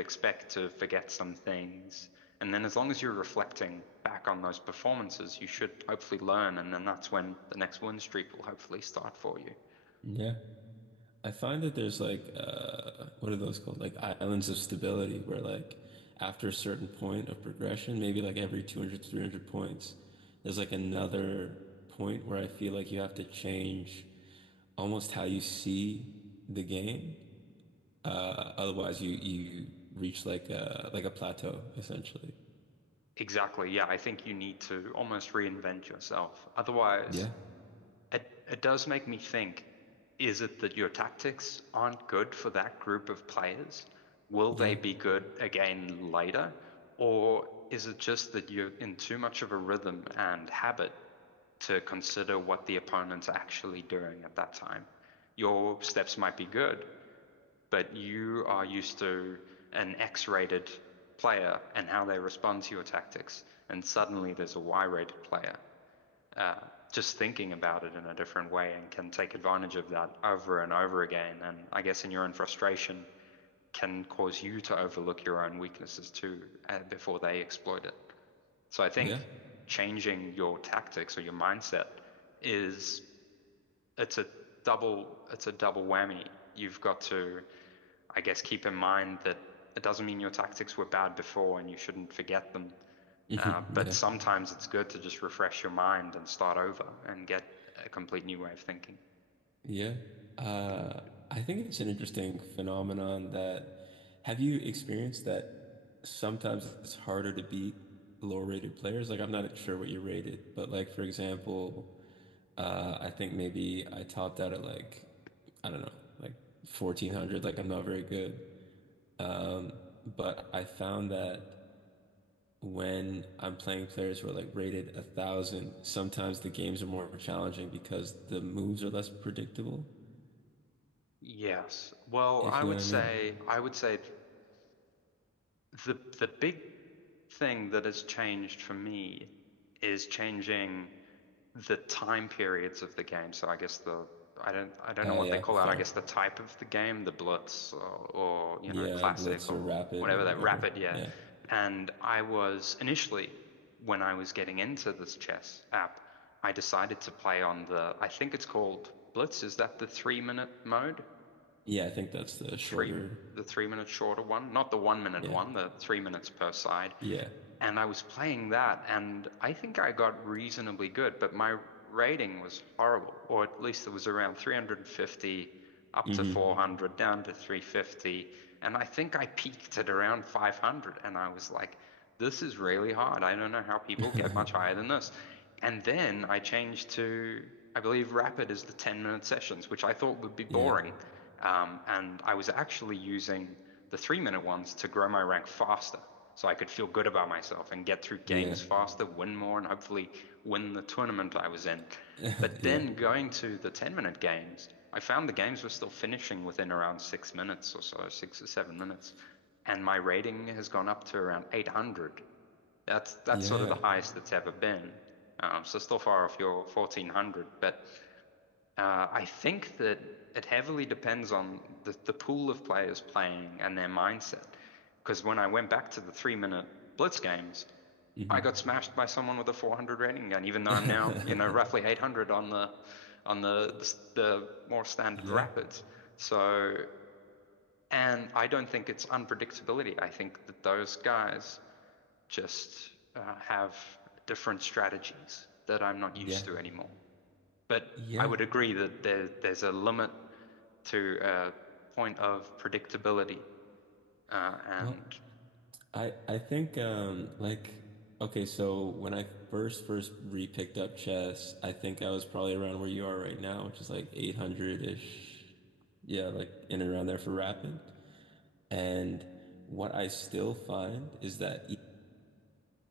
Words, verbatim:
expect to forget some things. And then as long as you're reflecting back on those performances, you should hopefully learn. And then that's when the next win streak will hopefully start for you. Yeah. I find that there's like, uh, what are those called? Like islands of stability, where like after a certain point of progression, maybe like every two hundred, three hundred points, there's like another point where I feel like you have to change almost how you see the game. Uh, otherwise you, you reach like a, like a plateau, essentially. Exactly. Yeah. I think you need to almost reinvent yourself. Otherwise, yeah. it, it does make me think, is it that your tactics aren't good for that group of players? Will yeah. they be good again later? Or is it just that you're in too much of a rhythm and habit to consider what the opponent's actually doing at that time? Your steps might be good, but you are used to an X-rated player and how they respond to your tactics, and suddenly there's a Y-rated player. Uh, just thinking about it in a different way and can take advantage of that over and over again. And I guess in your own frustration can cause you to overlook your own weaknesses too uh, before they exploit it. So I think yeah. changing your tactics or your mindset is, it's a double, it's a double whammy. You've got to, I guess, keep in mind that it doesn't mean your tactics were bad before and you shouldn't forget them. Uh, but yeah. sometimes it's good to just refresh your mind and start over and get a complete new way of thinking. Yeah. Uh, I think it's an interesting phenomenon that, have you experienced that sometimes it's harder to beat lower rated players? Like, I'm not sure what you're rated, but like, for example, uh, I think maybe I topped out at like, I don't know, like fourteen hundred, like I'm not very good. Um, but I found that when I'm playing players who are like rated a thousand, sometimes the games are more challenging because the moves are less predictable. Yes. Well, I would say, I would say the, the big thing that has changed for me is changing the time periods of the game. So I guess the, I don't, I don't know uh, what yeah, they call it. I guess the type of the game, the blitz or, or you know, yeah, classic or, or rapid, whatever that rapid. Yeah. yeah. And I was initially, when I was getting into this chess app, I decided to play on the, I think it's called Blitz. Is that the three minute mode? Yeah, I think that's the shorter. Three, the three minute shorter one, not the one minute yeah. one, the three minutes per side. Yeah. And I was playing that and I think I got reasonably good, but my rating was horrible, or at least it was around three hundred fifty up mm-hmm. to four hundred, down to three fifty. And I think I peaked at around five hundred, and I was like, this is really hard. I don't know how people get much higher than this. And then I changed to, I believe rapid is the ten minute sessions, which I thought would be boring. Yeah. Um, and I was actually using the three minute ones to grow my rank faster, so I could feel good about myself and get through games yeah. faster, win more, and hopefully win the tournament I was in. But then yeah. going to the ten minute games, I found the games were still finishing within around six minutes or so, six or seven minutes. And my rating has gone up to around eight hundred. That's that's yeah. sort of the highest it's ever been. Um, so still far off your fourteen hundred. But uh, I think that it heavily depends on the, the pool of players playing and their mindset. Because when I went back to the three minute blitz games, mm-hmm. I got smashed by someone with a four hundred rating. And even though I'm now, you know, roughly eight hundred on the on the, the, the more standard yeah. rapids. So, and I don't think it's unpredictability. I think that those guys just uh, have different strategies that I'm not used yeah. to anymore. But yeah. I would agree that there, there's a limit to a point of predictability. Uh, and well, I, I think um, like, okay, so when I first first re-picked up chess, I think I was probably around where you are right now, which is like eight hundred-ish. Yeah, like in and around there for rapid. And what I still find is that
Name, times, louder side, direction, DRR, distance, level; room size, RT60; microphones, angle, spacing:
voice 1, 0.0-2.1 2.4-9.5 33.2-36.3 36.6-37.2 38.1-39.5 40.2-43.8 44.3-46.5 47.0-50.9 51.6-54.8 55.4-56.8 57.7-59.4 59.7-60.8 61.2-63.4 63.7-65.6 66.4-73.0 73.7-77.9 78.7-79.1 79.7-81.9 82.4-83.0 84.0-84.3 84.6-86.2 86.6-87.4 88.1-89.4 89.8-92.7 93.4-97.4 97.7-99.0 131.2-134.0 135.7-136.6 137.3-139.2 139.8-140.9 141.5-144.1 144.4-149.7 150.0-151.0 151.5-153.3 153.8-155.9 156.4-158.8 159.1-161.0 162.6-163.0 163.4-166.9 167.6-175.5 175.9-181.7 182.2-190.9 191.4-193.6 193.9-196.0 196.4-202.2 202.6-204.7 204.9-209.3 209.7-212.1 212.9-215.0 215.4-218.0 218.8-220.1 220.3-221.6 221.8-221.9 222.2-224.7 225.0-226.7 227.0-227.6 228.3-235.7 236.2-236.9 237.9-240.3 240.6-241.6 242.3-244.0 244.3-246.9 247.7-247.9 248.2-250.1 250.8-251.5 252.0-253.4 254.3-255.0, left 6 dB, 75° left, 16 dB, 0.6 m, -33 dB
voice 2, 10.0-10.4 11.2-19.9 20.2-21.6 21.9-26.1 26.5-27.2 28.0-32.3 37.1-37.3 44.5-44.8 79.0-79.2 93.3-94.0 99.6-100.1 100.4-101.1 101.3-105.5 106.0-107.8 108.2-111.8 112.6-115.0 115.6-116.4 116.6-118.4 119.2-119.8 120.0-121.4 122.6-129.9 132.4-133.1 145.0-145.8 148.7-150.6 150.9-151.1 161.7-163.2 165.2-165.4 167.0-167.3 176.0-176.4 184.0-184.5 190.5-190.8 198.3-198.6 202.2-202.9 213.3-213.8 228.2-228.4 230.7-231.5 235.2-235.5 246.2-246.5 248.0-248.4 254.3-254.5 254.8-255.0 255.9-257.8 258.2-265.5 266.0-267.8 268.1-268.3 268.7-269.2 269.7-271.8, right 2 dB, 25° right, 13 dB, 0.7 m, -37 dB
29.0 x 19.5 x 9.5 m, 2.4 s
head